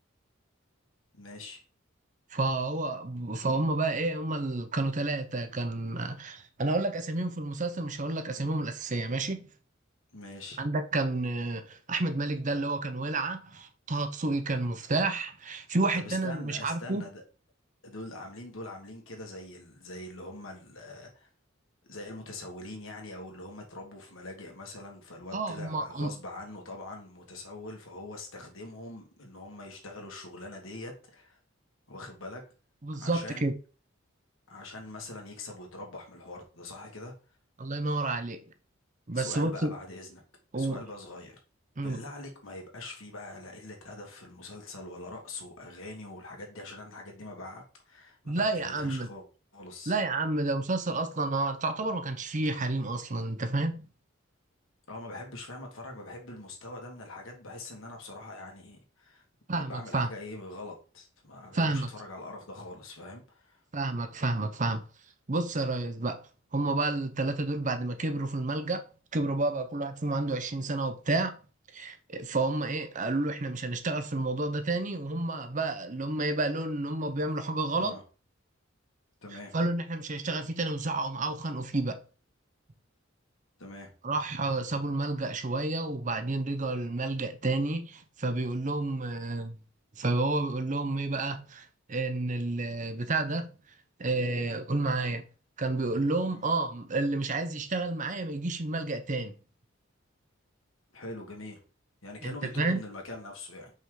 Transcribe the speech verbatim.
ماشي. فهو فهم بقى ايه، هم ال... كانوا ثلاثة. كان انا اقول لك اساميهم في المسلسل، مش هقول لك اساميهم الاساسية، ماشي. ماشي. عندك كان آه، احمد مالك ده اللي هو كان ولعة. طه دسوقي كان مفتاح. في واحد طب تاني أنا مش استنى استنى، عارفه. ده دول عاملين دول عاملين كده زي ال... زي اللي هم ال... زي المتسولين يعني، او اللي هم اتربوا في ملاجئ مثلا، فالواد اه هم طلع غصب عنه طبعا متسول، فهو استخدمهم ان هم يشتغلوا الشغلانه ديت، واخد بالك؟ بالظبط عشان كده. عشان مثلا يكسب ويتربح من الحوار ده، صح كده؟ الله ينور عليك. بس سؤال بص. بقى بعد اذنك، سؤال قول. بقى صغير. بالله مم. عليك، ما يبقاش فيه بقى لا قلة أدب في المسلسل ولا رقص وأغاني والحاجات دي؟ عشان أنا الحاجات دي ما بقى ما لا يا بعترضهاش عم، لا خالص. يا عم، ده مسلسل اصلا آه، تعتبر ما كانش فيه حريم اصلا، انت فاهم. اه ما بحبش، فاهم اتفرج، ما بحب المستوى ده من الحاجات، بحس ان انا بصراحة يعني فاهمك بعمل حاجة فاهم. ايه غلط، ما بحبش فاهمك اتفرج على القرف ده خالص، فاهم؟ فاهمك فاهمك فاهم. بص يا ريس بقى، هما بقى الثلاثة دول بعد ما كبروا في الملجأ، كبروا بقى بقى كل واحد فيهم عنده عشرين سنة وبتاع. فهم ايه، قالوا له احنا مش هنشتغل في الموضوع ده تاني. وهم بقى اللي هم ايه بقى لهم ان هم بيعملوا حاجة غلط. اه تمام. فقالوا ان احنا مش هنشتغل فيه تاني، وزعقوا معاه وخانقوا فيه بقى. تمام. راح سابوا الملجأ شوية وبعدين رجعوا الملجأ تاني. فبيقول لهم آه، فهو بيقول لهم ايه بقى، ان البتاع ده، آه، قول معايا، كان بيقول لهم اه اللي مش عايز يشتغل معايا ما يجيش الملجأ تاني. حلو جميل. يعني كانوا انت بيطردوا من فاهم. المكان نفسه يعني.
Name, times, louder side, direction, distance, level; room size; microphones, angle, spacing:
voice 1, 1.1-1.6 10.1-10.6 15.9-17.2 17.8-21.3 21.9-31.4 31.9-32.4 33.0-33.5 34.5-37.1 39.1-40.2 40.5-41.4 41.8-49.2 49.5-50.0 54.9-59.2 59.5-63.6 77.8-78.0 79.2-79.5 83.6-83.9 96.3-96.5 100.9-101.6 102.0-103.7, left 2 dB, 75° left, 1.9 m, -43 dB
voice 2, 2.3-9.5 10.6-17.0 25.3-26.1 32.8-33.5 37.6-38.5 39.1-39.7 40.5-40.8 41.8-42.0 48.3-49.1 49.9-53.9 59.5-60.1 61.5-61.9 63.7-64.8 65.3-66.2 66.5-68.9 69.1-71.4 71.7-78.0 79.5-82.0 84.0-89.6 90.0-93.5 94.0-95.3 95.6-99.4 102.2-102.8, right 2 dB, 40° right, 0.8 m, -30 dB
5.4 x 4.9 x 3.8 m
head